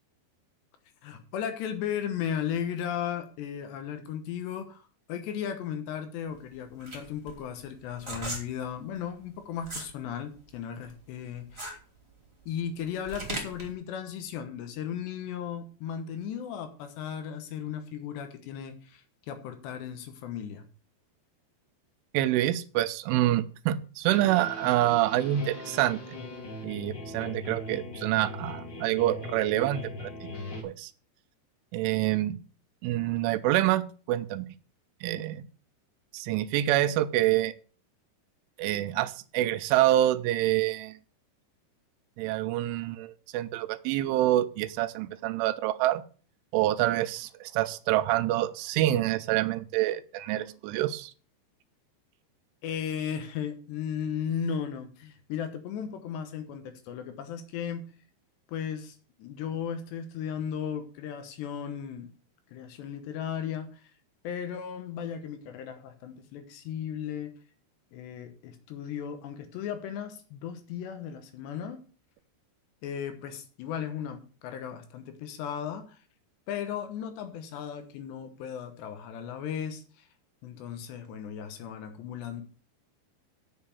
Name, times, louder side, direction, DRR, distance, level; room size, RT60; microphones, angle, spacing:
voice 1, 1.0-4.8 5.1-11.8 12.5-20.6 52.6-57.9 58.5-62.1 62.5-63.8 64.2-67.3 67.9-71.8 72.8-76.0 76.5-80.1 80.4-82.4, left 8 dB, 70° left, 8 dB, 3.1 m, -36 dB
sound 1, 6.3-9.9 10.3-13.7, right 2 dB, 10° right, 1.4 m, -39 dB
voice 2, 22.1-26.2 26.6-29.8 30.2-30.3 30.6-30.9 31.7-32.4 32.8-33.8 34.1-34.5 35.0-35.5 36.1-37.5 38.6-41.0 42.2-46.0 46.5-51.1, right 14 dB, 90° right, 12 dB, 3.2 m, -26 dB
sound 2, 24.1-30.6, left 1 dB, 50° left, 1.3 m, -40 dB
7.7 x 7.3 x 7.0 m, 0.39 s
omnidirectional pair, 5.4 m